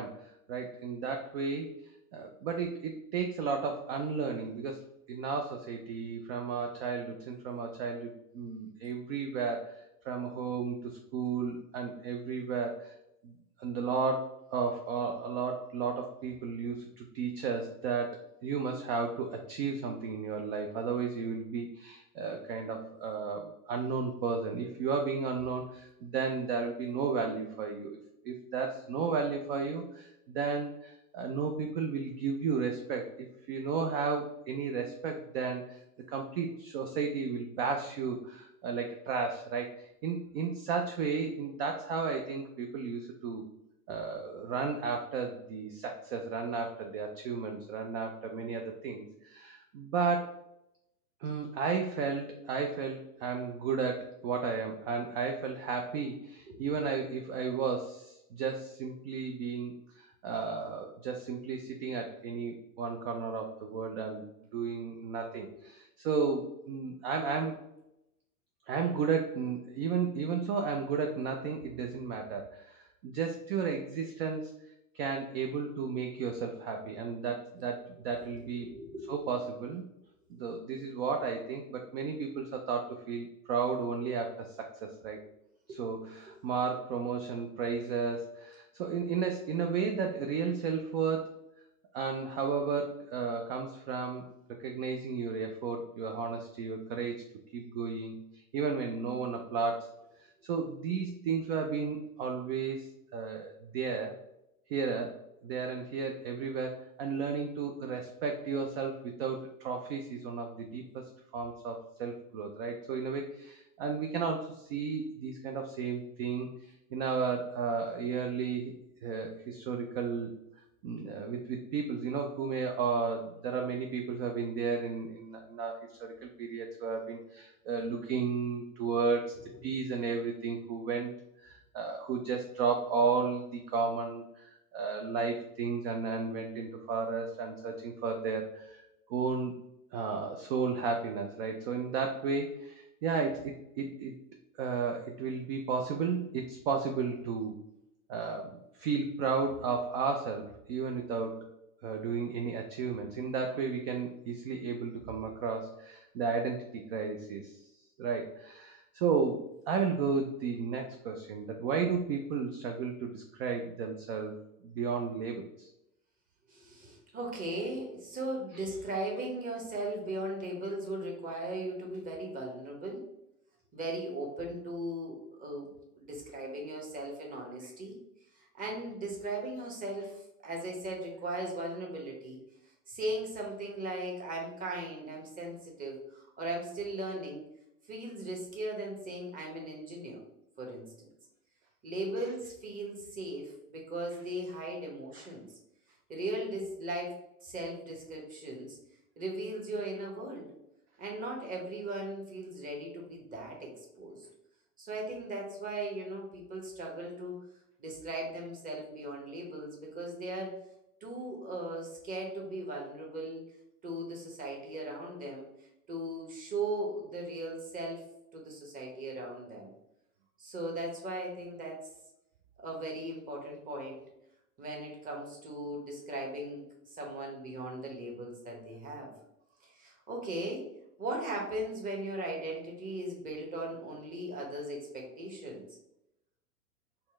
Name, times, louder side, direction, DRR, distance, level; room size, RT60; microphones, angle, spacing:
voice 1, 0.0-4.8 5.1-9.8 10.0-12.9 13.2-28.0 28.2-35.8 36.1-43.4 43.9-50.4 51.2-64.2 64.5-67.6 68.7-74.5 74.9-78.7 79.1-79.8 80.3-85.2 85.7-91.4 91.9-94.3 94.6-97.2 97.5-99.9 100.2-104.1 104.7-111.0 111.3-118.7 119.0-120.3 120.8-131.1 131.4-138.8 139.1-139.5 139.9-144.1 144.6-147.6 148.1-151.4 151.8-157.7 158.0-164.3 164.6-165.7 195.1-195.3, right 5 dB, 45° right, 4 dB, 0.4 m, -33 dB
voice 2, 78.5-79.2 85.7-85.8 166.5-173.0 173.7-175.7 176.0-178.0 178.5-180.1 180.4-182.4 182.9-187.4 187.9-190.2 190.6-191.1 191.8-195.5 196.1-197.2 197.4-198.8 199.2-200.5 201.0-204.3 204.8-207.4 207.8-210.6 211.0-213.4 213.8-215.5 215.9-218.0 218.3-219.7 220.4-221.9 222.6-224.0 224.6-229.1 229.6-230.6 231.0-235.8, right 1 dB, 20° right, 0 dB, 0.9 m, -38 dB
4.2 x 2.1 x 3.5 m, 0.84 s
hypercardioid pair, 110°, 46 cm